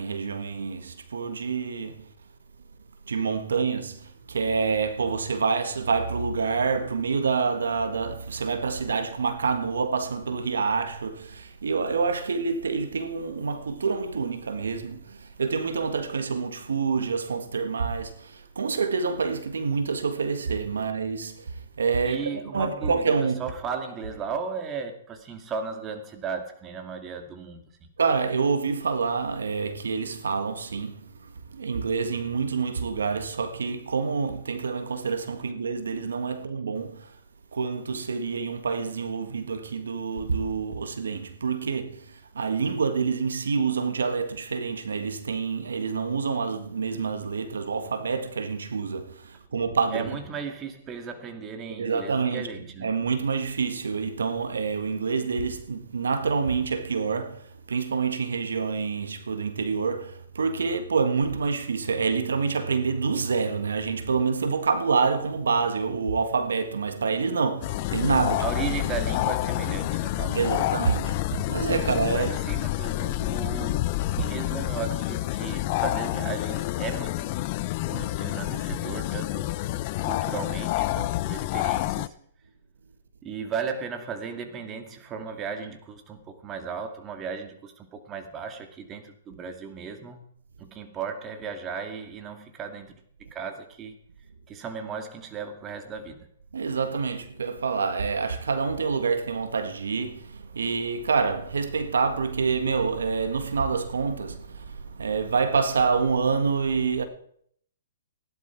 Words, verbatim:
em regiões tipo de, de montanhas, que é, pô, você vai, você vai pro lugar, pro meio da, da, da você vai pra cidade com uma canoa passando pelo riacho, e eu, eu acho que ele tem, ele tem um, uma cultura muito única mesmo. Eu tenho muita vontade de conhecer o Monte Fuji, as fontes termais. Com certeza é um país que tem muito a se oferecer, mas... É, e uma dúvida, um... o pessoal fala inglês lá ou é tipo assim, só nas grandes cidades, que nem na maioria do mundo? Assim? Cara, eu ouvi falar é, que eles falam sim, inglês em muitos, muitos lugares, só que como tem que levar em consideração que o inglês deles não é tão bom quanto seria em um país desenvolvido aqui do, do Ocidente. Porque a língua deles em si usa um dialeto diferente, né? Eles, têm, eles não usam as mesmas letras, o alfabeto que a gente usa como padrão. É muito mais difícil para eles aprenderem inglês do que a gente, né? É muito mais difícil. Então, é, o inglês deles naturalmente é pior, principalmente em regiões tipo, do interior, porque pô, é muito mais difícil. É literalmente aprender do zero, né? A gente pelo menos tem vocabulário como base, o, o alfabeto, mas para eles não. Eles nada. A origem da língua é semelhante. Exatamente. É, cara, é assim, mesmo aqui que fazer viagem é muito enriquecedor, tanto culturalmente quanto experiências. E vale a pena fazer, independente se for uma viagem de custo um pouco mais alto, uma viagem de custo um pouco mais baixo aqui dentro do Brasil mesmo. O que importa é viajar e, e não ficar dentro de casa, que, que são memórias que a gente leva pro resto da vida. Exatamente, o que eu ia falar. É, acho que cada um tem um lugar que tem vontade de ir. E, cara, respeitar, porque, meu, é, no final das contas, é, vai passar um ano e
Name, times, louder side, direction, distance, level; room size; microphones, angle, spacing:
voice 1, 0.0-2.1 3.1-23.5 28.0-37.2 37.5-50.2 51.8-52.5 52.8-68.5 70.3-72.6 96.5-107.0, right 5 dB, 85° right, 1.7 m, -27 dB
voice 2, 22.0-27.9 49.9-52.9 68.4-70.6 72.1-77.3 77.9-82.2 83.2-90.2 90.6-94.0 94.5-96.3, right 6 dB, 20° right, 2.4 m, -36 dB
sound 1, 67.6-82.1, left 17 dB, 40° left, 0.6 m, -28 dB
17.0 x 11.5 x 4.7 m
hypercardioid pair, 135°, 0 cm